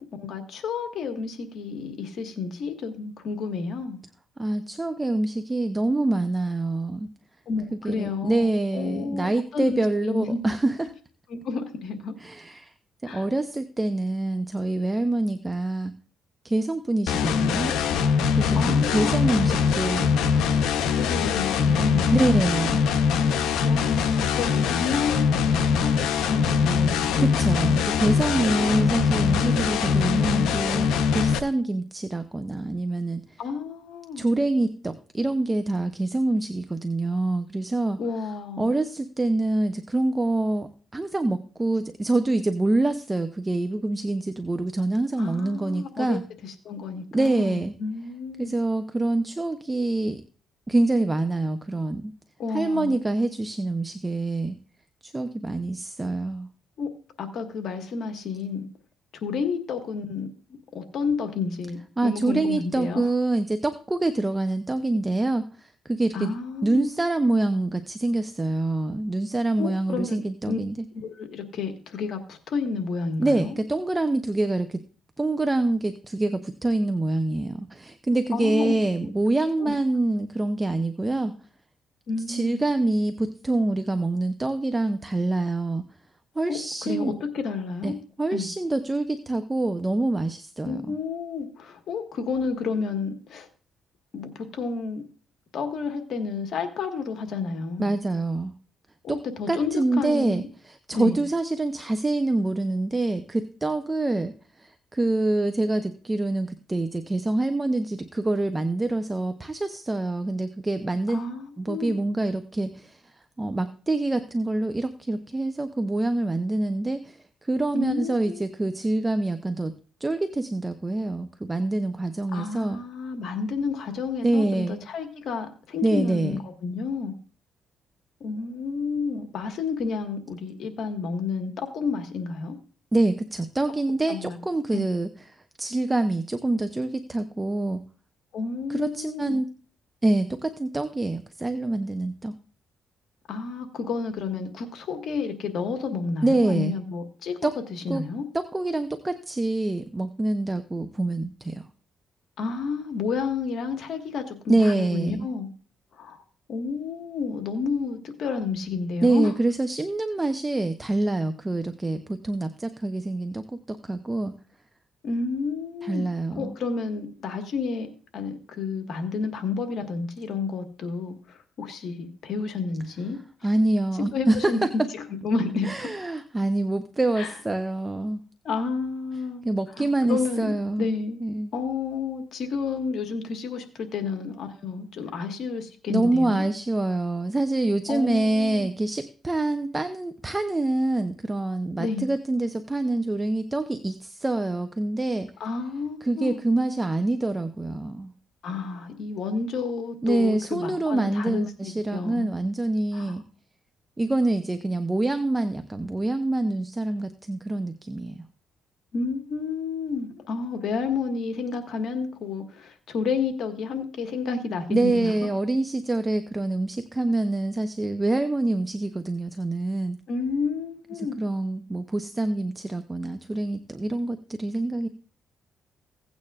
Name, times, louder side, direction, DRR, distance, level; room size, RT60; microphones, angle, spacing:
voice 1, 0.2-4.0 7.5-8.5 8.7-10.4 11.3-12.1 13.0-13.3 18.5-19.2 21.0-22.3 23.2-26.0 26.3-27.2 28.4-29.1 33.4-34.2 38.0-38.7 45.2-48.5 52.4-52.9 56.8-56.9 57.2-58.7 59.2-60.3 60.7-63.1 66.1-67.0 69.6-70.6 70.9-73.5 78.3-78.7 79.6-79.7 82.1-82.6 86.5-87.9 88.3-88.5 90.6-93.5 94.1-95.0 95.5-97.9 99.0-100.5 100.9-101.2 111.1-112.0 117.7-118.4 122.3-127.1 128.2-132.6 134.1-134.4 134.7-134.8 138.3-139.4 143.3-148.2 152.4-155.5 156.0-156.2 156.5-159.3 165.0-166.1 166.4-173.2 174.1-174.7 174.9-175.9 177.2-177.3 178.4-179.4 179.8-181.2 181.5-186.4 187.9-188.7 191.8-192.1 195.4-196.4 198.4-202.3 202.9-203.2 208.9-215.2 220.1-221.2, left 5 dB, 65° left, 6 dB, 1.5 m, -31 dB
voice 2, 4.4-7.1 7.7-10.9 12.2-12.7 13.0-15.9 16.4-17.8 18.4-20.1 22.1-22.8 27.2-33.2 34.2-38.0 38.6-46.2 47.1-47.7 48.4-50.2 50.7-52.1 52.5-54.6 55.0-56.5 62.0-66.3 66.6-70.8 73.2-74.8 75.2-81.3 82.3-85.8 86.4-87.1 87.8-90.9 97.8-98.5 99.1-111.2 111.6-113.0 113.4-122.8 124.2-124.8 125.8-126.4 132.9-135.1 135.6-137.8 138.7-139.5 140.0-142.3 146.2-146.8 147.4-147.5 147.9-148.0 148.3-151.6 154.5-155.3 159.0-164.3 165.8-166.6 173.4-174.7 175.6-178.2 179.4-180.9 181.2-181.5 185.9-195.3 196.0-198.1 200.0-203.2 204.0-208.3 214.7-220.0 221.0-224.9, right 2 dB, 15° right, 9 dB, 0.7 m, -26 dB
sound 1, 17.1-31.4, left 6 dB, 90° left, 0.8 m, -22 dB
16.5 x 8.7 x 2.4 m, 0.40 s
cardioid pair, 90°, 0 cm